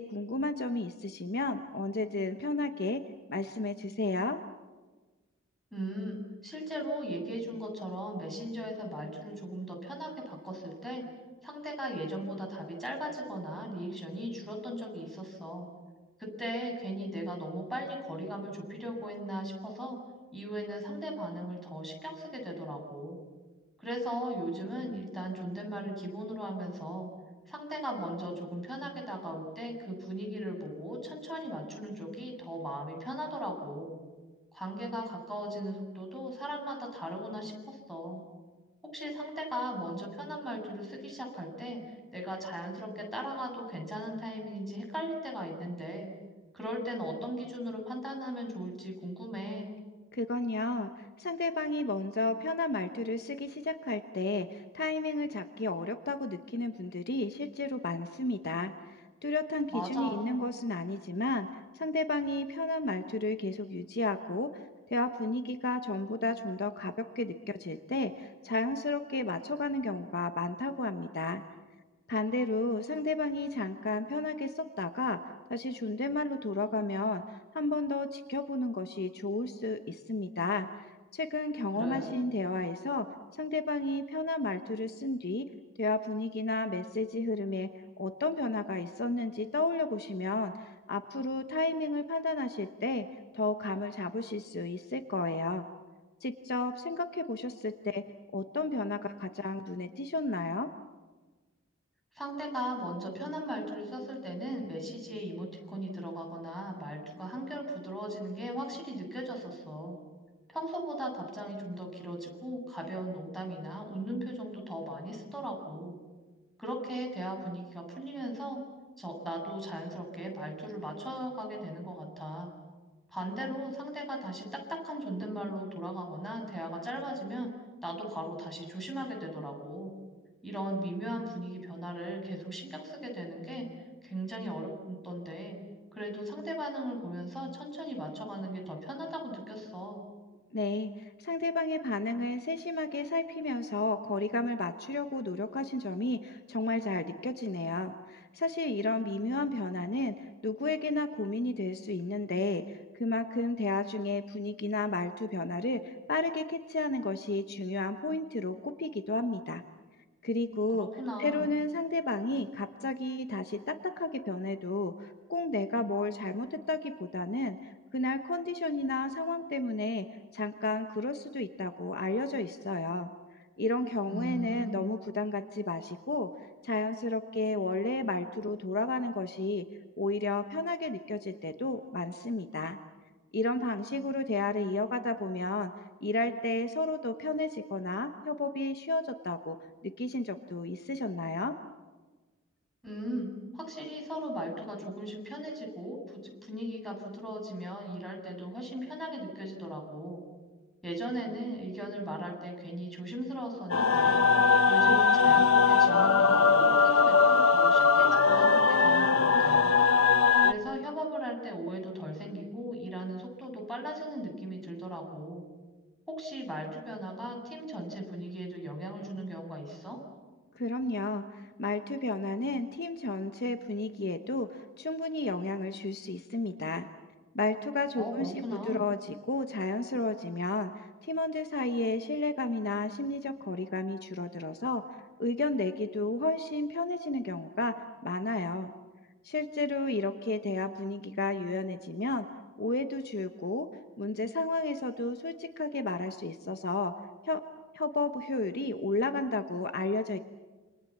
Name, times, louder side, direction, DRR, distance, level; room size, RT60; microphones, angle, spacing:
voice 1, 0.0-3.0 3.3-4.4 50.1-64.6 64.9-71.4 72.1-75.2 75.5-83.1 83.4-85.4 85.8-87.7 88.0-93.1 93.3-95.7 96.2-98.1 98.3-100.7 140.5-159.6 160.2-160.9 161.2-170.1 170.3-173.1 173.6-176.3 176.6-179.6 180.0-182.8 183.3-185.7 186.0-189.6 189.8-191.6 220.5-226.9 227.3-238.7 239.2-242.3 242.6-243.7 244.0-247.0 247.2-247.4 247.7-250.2, left 2 dB, 50° left, 8 dB, 1.0 m, -32 dB
voice 2, 5.7-11.0 11.4-15.7 16.2-20.0 20.3-23.2 23.8-27.1 27.5-33.9 34.5-38.2 38.9-41.8 42.1-46.1 46.5-49.7 59.7-60.4 81.7-82.1 102.1-110.0 110.5-116.0 116.6-118.6 119.0-122.5 123.1-124.5 124.8-127.5 127.8-129.9 130.4-133.6 134.0-135.6 135.9-140.0 160.7-161.5 174.1-174.9 192.8-193.3 193.5-200.2 200.8-204.3 204.7-209.7 210.4-215.4 216.1-220.0 227.9-228.8, equal, ahead, 0 dB, 7.4 m, -38 dB
sound 1, 203.7-210.5, left 5 dB, 75° left, 1.0 m, -21 dB
28.5 x 27.0 x 7.5 m, 1.3 s
head